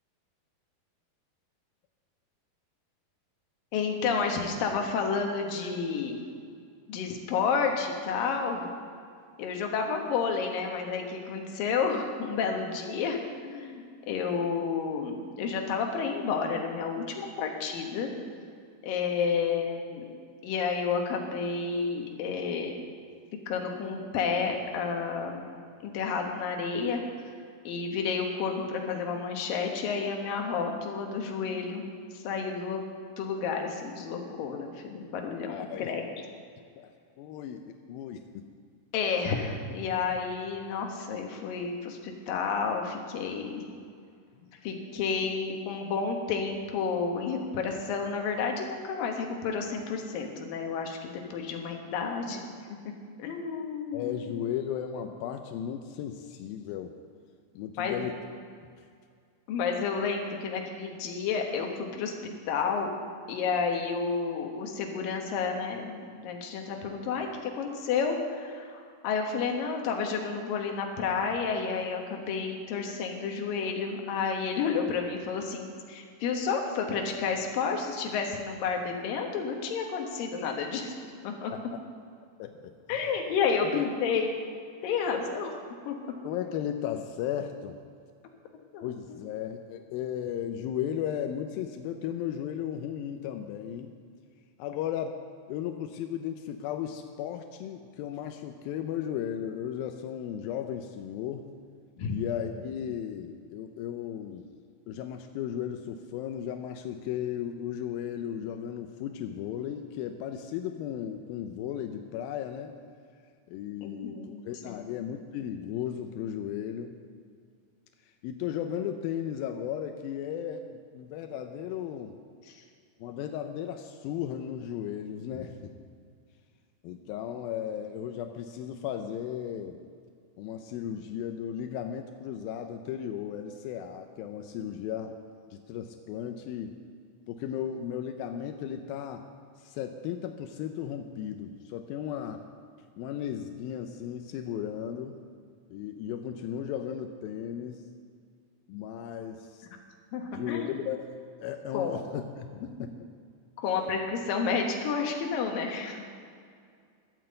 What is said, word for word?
Então, a gente estava falando de, de esporte e tal. Eu jogava vôlei, né? Mas aí o que aconteceu? Um belo dia, eu, eu já estava para ir embora, era a minha última partida. é, e aí eu acabei, é, ficando com o pé, ah, enterrado na areia e virei o corpo para fazer uma manchete. E aí a minha rótula do joelho saiu do, do lugar, assim, deslocou, né? Fez um barulhão, um Ai, creque. ui, ui. É, e aí, nossa, eu fui pro hospital, fiquei, fiquei um bom tempo em recuperação. Na verdade, nunca mais recuperou cem por cento, né? Eu acho que depois de uma idade. É, joelho é uma parte muito sensível, muito Mas, delicada. mas eu lembro que naquele dia eu fui pro hospital e aí o, o segurança, né, antes de entrar, perguntou: ai, o que que aconteceu? Aí eu falei: não, eu tava jogando vôlei na praia e aí eu acabei torcendo o joelho. Aí ele olhou pra mim e falou assim: viu só, foi praticar esporte? Se estivesse no bar bebendo, não tinha acontecido nada disso. E aí eu pensei: tem razão. Não é que ele está certo? Pois é, é, é, joelho é muito sensível. Eu tenho meu joelho ruim também. Agora, eu não consigo identificar o esporte que eu machuquei o meu joelho. Eu já sou um jovem senhor, e aí eu, eu, eu já machuquei o joelho surfando, já machuquei o joelho jogando futevôlei, que é parecido com, com vôlei de praia, né? E Uhum, correr na sim. areia é muito perigoso para o joelho. E estou jogando tênis agora, que é um verdadeiro, uma verdadeira surra nos joelhos, né? Então, é, eu já preciso fazer uma cirurgia do ligamento cruzado anterior, L C A, que é uma cirurgia de transplante, porque meu, meu ligamento ele está setenta por cento rompido, só tem uma, uma nesguinha assim segurando, e, e eu continuo jogando tênis, mas joelho é, é um. Com, com a prescrição médica, eu acho que não, né?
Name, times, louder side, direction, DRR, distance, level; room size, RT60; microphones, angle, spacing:
voice 1, 3.7-6.2 6.9-8.7 9.4-18.1 18.8-20.1 20.4-22.8 23.5-25.5 25.8-27.0 27.6-31.8 32.1-32.8 33.2-36.0 38.9-43.7 44.6-52.4 53.2-54.5 57.8-58.1 59.5-62.1 62.5-62.9 63.3-80.9 81.2-81.5 82.9-84.3 84.8-85.5 85.9-86.0 88.7-89.2 102.0-102.1 113.8-115.0 122.5-122.6 150.1-150.7 151.7-152.0 153.6-156.0, left 5 dB, 65° left, 2 dB, 2.8 m, -31 dB
voice 2, 35.5-35.9 36.8-36.9 37.2-38.5 53.9-57.0 57.6-58.2 58.6-58.7 81.5-81.6 82.4-82.7 83.7-83.8 86.2-87.8 88.8-93.9 94.6-95.2 95.5-101.5 102.1-104.5 104.9-112.7 113.5-117.0 118.2-122.1 123.0-125.7 126.8-129.8 130.4-135.2 135.5-136.8 137.3-139.2 139.6-142.4 143.0-145.2 145.7-147.9 148.7-149.7 150.3-153.0, left 9 dB, 80° left, 6 dB, 2.1 m, -35 dB
12.5 x 8.9 x 7.7 m, 2.2 s
omnidirectional pair, 4.8 m